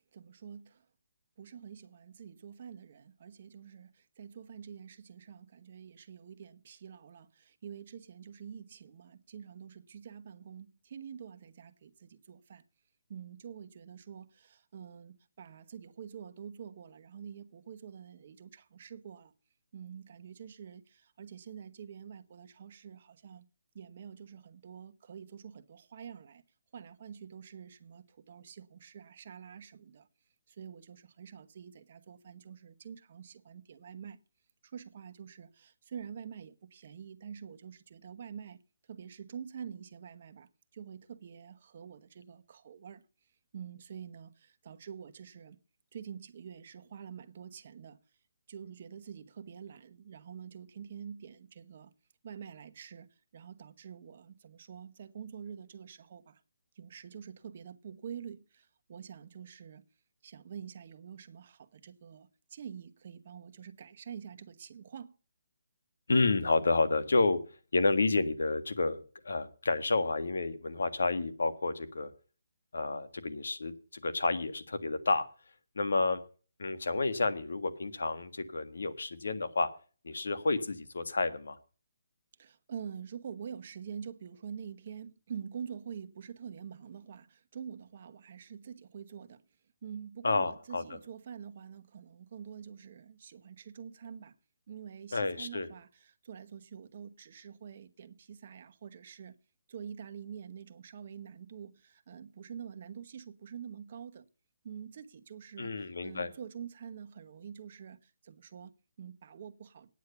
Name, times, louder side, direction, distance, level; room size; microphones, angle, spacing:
voice 1, 0.1-0.8 1.4-12.6 13.1-19.3 19.7-23.5 23.7-26.4 26.7-30.1 30.5-34.2 34.6-38.6 38.9-43.0 43.5-45.6 45.9-48.0 48.5-51.9 52.2-53.1 53.3-56.4 56.8-59.8 60.2-65.1 82.4-89.4 89.8-94.3 94.7-99.3 99.7-104.2 104.6-109.9, right 7 dB, 45° right, 1.0 m, -46 dB
voice 2, 66.1-67.4 67.7-69.0 69.2-72.1 72.7-75.2 75.7-76.2 76.6-79.7 80.0-81.6 90.2-90.8 95.1-95.7 105.6-106.3, left 3 dB, 85° left, 1.6 m, -30 dB
9.5 x 8.2 x 6.9 m
hypercardioid pair, 160°, 0 cm